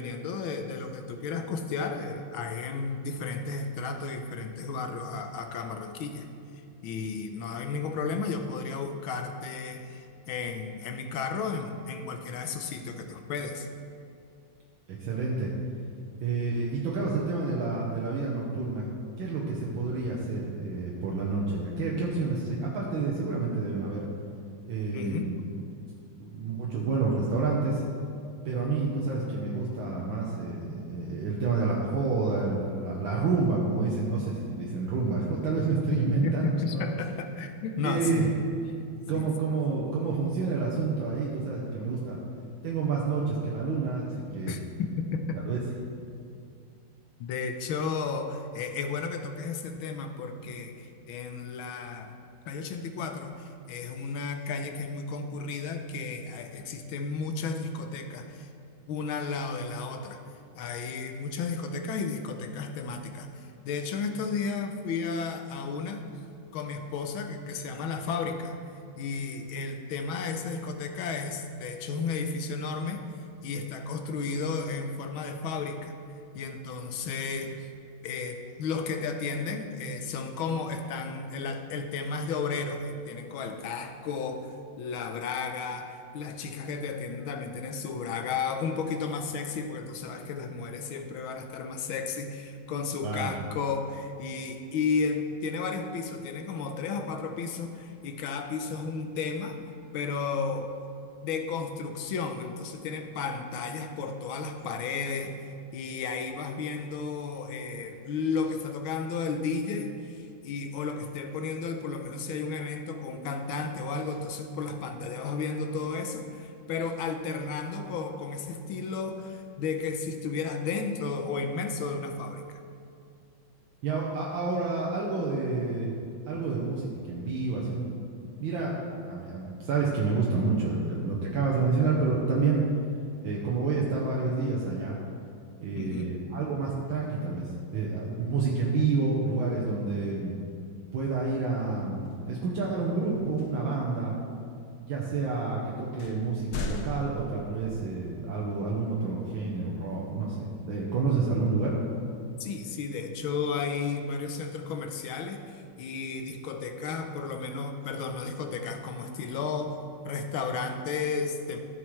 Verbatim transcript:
Dependiendo de, de lo que tú quieras costear, eh, hay en diferentes estratos, diferentes barrios a- acá en Barranquilla. Y no hay ningún problema, yo podría buscarte en, en mi carro en, en cualquiera de esos sitios que te hospedes. Excelente. Eh, y tocabas el tema de la, de la vida nocturna. ¿Qué es lo que se podría hacer eh, por la noche? ¿Qué, qué opciones hay? Aparte de, seguramente deben haber Ujú. eh, muchos buenos restaurantes, pero a mí, tú sabes que me gusta más eh, el tema de la joda, la, la rumba, como dicen, no sé si dicen rumba, tal vez lo estoy inventando, ¿no? No, sí. Eh, ¿cómo, cómo, cómo funciona el asunto ahí? Tú sabes que me gusta. Tengo más noches que la luna, así que tal vez. De hecho, eh, es bueno que toques ese tema porque en la calle ochenta y cuatro es una calle que es muy concurrida, que eh, existen muchas discotecas, una al lado de la otra. Hay muchas discotecas y discotecas temáticas. De hecho, en estos días fui a, a una con mi esposa que, que se llama La Fábrica. Y el tema de esa discoteca es, de hecho, es un edificio enorme y está construido en forma de fábrica. Y entonces eh, los que te atienden eh, son como están, el, el tema es de obreros, eh, tienen con el casco, la braga, las chicas que te atienden también tienen su braga un poquito más sexy, porque tú sabes que las mujeres siempre van a estar más sexy con su Claro. casco y, y eh, tiene varios pisos, tiene como tres o cuatro pisos y cada piso es un tema, pero de construcción, entonces tiene pantallas por todas las paredes y ahí vas viendo eh, lo que está tocando el D J y, o lo que esté poniendo, el, por lo menos si hay un evento con un cantante o algo, entonces por las pantallas vas viendo todo eso, pero alternando con, con ese estilo de que si estuvieras dentro o inmerso de una fábrica. Y a- a- ahora, algo de, algo de música en vivo, así. Mira, sabes que me gusta mucho lo que acabas de mencionar, pero también, eh, como voy a estar varios días allá, eh, Ujú. algo más tranqui tal vez. Eh, música en vivo, lugares donde pueda ir a escuchar a un grupo, una banda, ya sea que toque música local o tal vez eh, algo, algún otro género, rock, no sé. Eh, ¿Conoces algún lugar? Sí, sí, de hecho hay varios centros comerciales y discotecas, por lo menos, perdón, no discotecas, como estilo restaurantes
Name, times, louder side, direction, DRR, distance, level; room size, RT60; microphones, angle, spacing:
voice 1, 0.0-6.3 6.8-13.7 24.9-25.3 35.9-38.3 39.1-39.3 44.5-45.4 47.2-52.1 52.4-58.5 58.9-60.2 60.5-66.0 66.5-68.6 69.0-73.0 73.4-75.9 76.3-77.7 78.0-99.6 99.9-100.7 101.2-122.6 135.7-136.1 152.4-159.8 160.0-161.6, left 4 dB, 85° left, 6 dB, 1.5 m, -33 dB
voice 2, 14.9-15.5 16.2-18.9 19.2-24.1 24.7-25.5 26.2-27.8 28.4-36.5 36.7-36.9 37.8-38.3 39.1-42.2 42.6-44.5 45.4-45.6 93.0-93.3 123.8-125.9 126.3-127.9 128.4-132.6 133.2-135.0 135.6-140.4 140.9-144.1 144.8-151.8, right 4 dB, 75° right, -3 dB, 1.7 m, -29 dB
sound 1, 142.1-142.3 143.4-143.8 144.4-144.5 145.4-145.5 146.0-147.9, left 3 dB, 70° left, 0.9 m, -37 dB
13.5 x 7.6 x 3.2 m, 2.5 s
omnidirectional pair, 2.2 m